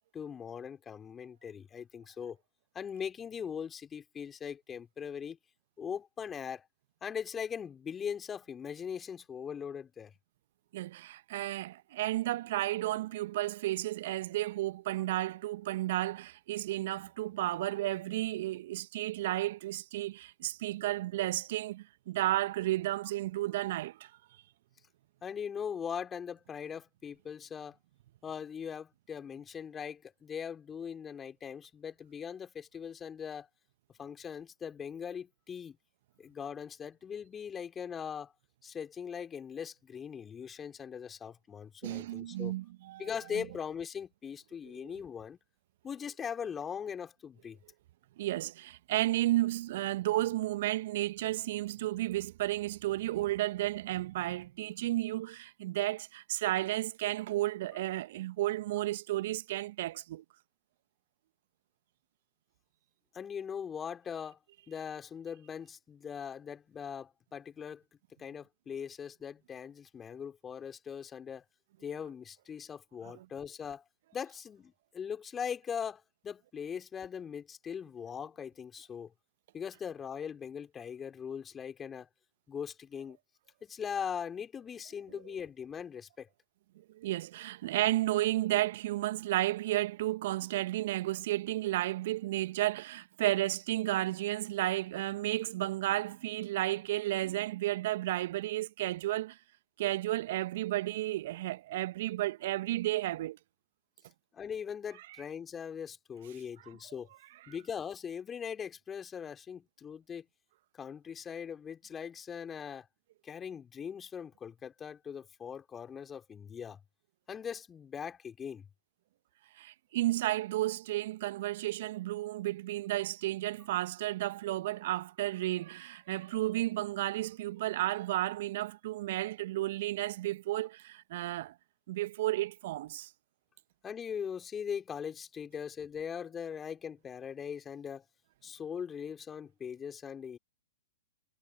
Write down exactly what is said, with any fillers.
to modern commentary, I think so. And making the old city feels like temporary open air, and it's like in billions of imaginations overloaded there. Yes, uh, and the pride on pupils' faces as they hope pandal to pandal is enough to power every uh, street light, street speaker blasting dark rhythms into the night. And you know what? And the pride of people's uh, uh you have uh, mentioned like they have do in the night times, but beyond the festivals and the functions, the Bengali tea gardens that will be like an uh stretching like endless green illusions under the soft monsoon, I think so, because they're promising peace to anyone who just have a long enough to breathe. Yes, and in uh, those moments, nature seems to be whispering a story older than empire, teaching you that silence can hold uh, hold more stories can textbook. And you know what? Uh, the Sundarbans, the that uh, particular k- kind of places that dangles mangrove foresters and uh, they have mysteries of waters. Uh, that's looks like uh, the place where the myths still walk. I think so, because the Royal Bengal tiger rules like an uh, ghost king. It's uh, need to be seen to be a demand respect. Yes, and knowing that humans live here too, constantly negotiating life with nature, foresting guardians like uh, makes Bengal feel like a legend where the bribery is casual, casual. Everybody, ha- everybody, everyday habit. And even the trains have a story, I think so, because every night express are rushing through the countryside which likes an uh, carrying dreams from Kolkata to the four corners of India and just back again. Inside those train, conversation bloom between the stranger faster the flower after rain, uh, proving Bengali's people are warm enough to melt loneliness before, uh, before it forms. And you see the college streeters, uh, they are the like in paradise and uh, soul reliefs on pages and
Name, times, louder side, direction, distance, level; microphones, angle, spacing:
voice 1, 0.1-2.4 2.7-5.4 5.8-6.6 7.0-10.1 25.2-27.8 28.2-33.5 34.0-35.8 36.2-38.3 38.6-42.5 43.0-45.4 45.8-47.6 63.1-64.4 64.7-67.8 68.2-71.4 71.8-73.8 74.1-79.1 79.5-82.1 82.5-83.2 83.6-86.3 104.3-107.1 107.5-110.2 110.7-112.9 113.2-116.8 117.3-118.7 133.8-138.0 138.4-140.4, left 7 dB, 15° left, 2.9 m, -40 dB
voice 2, 10.7-24.1 41.8-43.5 48.2-60.2 73.1-73.2 86.9-99.4 99.8-103.4 107.4-107.5 119.5-131.5 131.9-133.1, right 15 dB, 50° right, 1.2 m, -32 dB
figure-of-eight pair, 115°, 0 cm